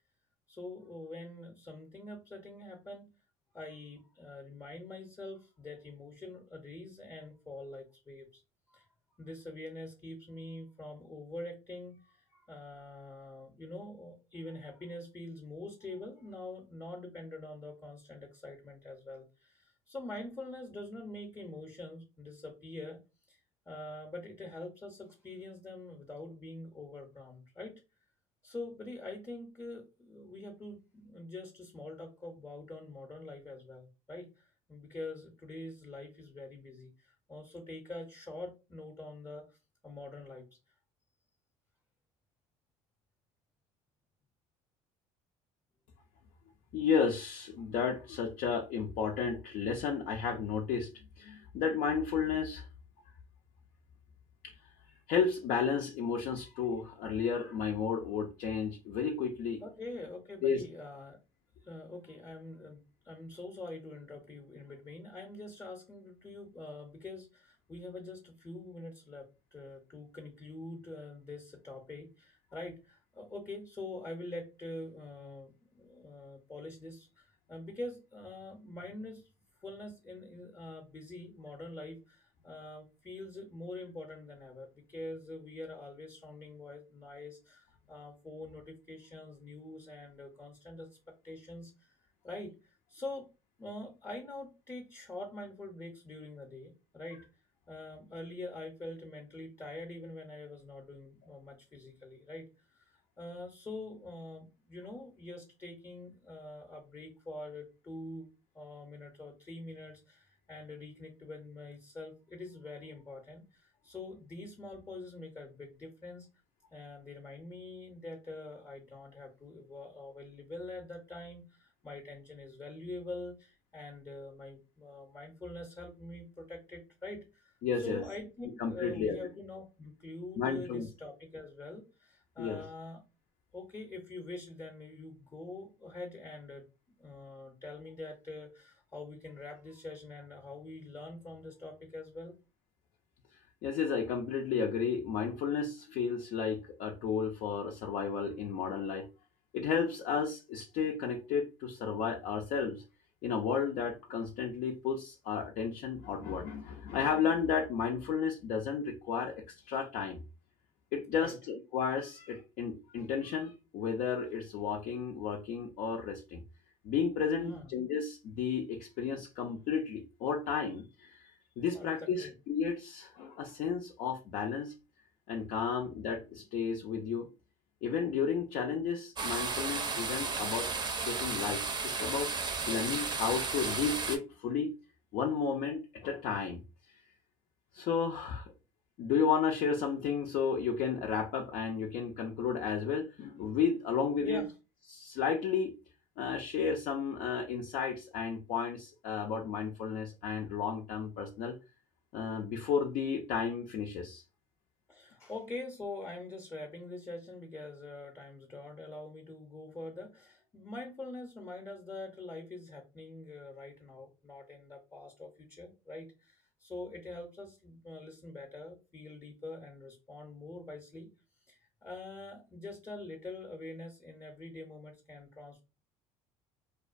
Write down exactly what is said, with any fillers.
So when something upsetting happen, I uh, remind myself that emotion rise and fall like waves. This awareness keeps me from overacting. Uh, you know, even happiness feels more stable now, not dependent on the constant excitement as well. So mindfulness does not make emotions disappear, uh, but it helps us experience them without being overwhelmed, right? So, Pri, I think uh, we have to just a small talk about on modern life as well, right? Because today's life is very busy. Also, take a short note on the uh, modern lives. Yes, that's such a important lesson. I have noticed that mindfulness helps balance emotions too. Earlier, my mood would change very quickly. Okay, okay, Days, buddy. Uh, uh, okay, I'm uh, I'm so sorry to interrupt you in between. I'm just asking to you uh, because we have uh, just a few minutes left uh, to conclude uh, this topic, right? Uh, okay, so I will let uh, uh, uh, polish this uh, because uh, mindfulness in in, uh, busy modern life uh, feels more important than ever because we are always surrounding by noise, uh, phone notifications, news, and uh, constant expectations, right? So uh, I now take short mindful breaks during the day, right? Um, earlier, I felt mentally tired even when I was not doing uh, much physically, right? Uh, so, uh, you know, just taking uh, a break for two uh, minutes or three minutes and reconnect with myself, it is very important. So, these small pauses make a big difference, and they remind me that uh, I don't have to evo- available at that time. My attention is valuable, and uh, my uh, mindfulness help me protect it, right? yes, So, yes, I I think uh, completely we have agree. to now conclude uh, this Mindfulness, topic as well. yes. Uh, Okay, if you wish, then you go ahead and uh, uh, tell me that uh, how we can wrap this session and how we learn from this topic as well. Yes, yes, I completely agree. Mindfulness feels like a tool for survival in modern life. It helps us stay connected to survive ourselves in a world that constantly pulls our attention outward. I have learned that mindfulness doesn't require extra time. It just Right. requires it in intention, whether it's walking, working, or resting. Being present Hmm. changes the experience completely over time. This I will practice agree. creates a sense of balance and calm that stays with you. Even during challenges, mindfulness isn't about escaping life, it's about learning how to live it fully, one moment at a time. So, do you want to share something so you can wrap up and you can conclude as well with along with Yeah. it slightly uh, share some uh, insights and points uh, about mindfulness and long term personal uh, before the time finishes. Okay, so I'm just wrapping this session because uh, times don't allow me to go further. Mindfulness reminds us that life is happening uh, right now, not in the past or future, right? So it helps us uh, listen better, feel deeper, and respond more wisely. Uh, just a little awareness in everyday moments can transform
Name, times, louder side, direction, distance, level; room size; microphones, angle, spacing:
voice 1, 0.5-3.1 3.5-8.4 8.7-8.9 9.2-23.0 23.3-23.4 23.7-27.8 28.4-39.6 39.8-40.5 59.6-61.2 61.6-69.2 69.5-79.3 79.6-90.9 91.2-91.9 92.2-92.6 92.9-93.3 93.6-97.2 97.7-102.4 102.7-108.3 108.5-116.3 116.7-133.0 133.5-136.6 137.0-142.3 161.1-161.4 167.4-167.7 171.7-172.3 182.6-182.8 194.2-194.5 204.9-221.1 221.5-225.6, left 2 dB, 20° left, 0.6 m, -45 dB
voice 2, 46.7-50.9 51.2-52.7 55.1-59.6 60.4-60.6 127.6-128.0 128.6-129.2 130.4-130.9 132.4-132.6 143.6-149.1 149.5-152.8 153.2-160.2 160.9-166.4 166.8-174.7 175.3-177.3 177.8-180.7 181.0-182.3 182.7-184.7 185.1-186.6 187.7-188.5 189.0-194.4 194.9-195.7 196.2-201.5 202.1-204.2, left 6 dB, 65° left, 0.4 m, -33 dB
sound 1, 179.2-184.2, right 4 dB, 30° right, 0.5 m, -34 dB
2.4 x 2.1 x 2.4 m
supercardioid pair, 85°, 16 cm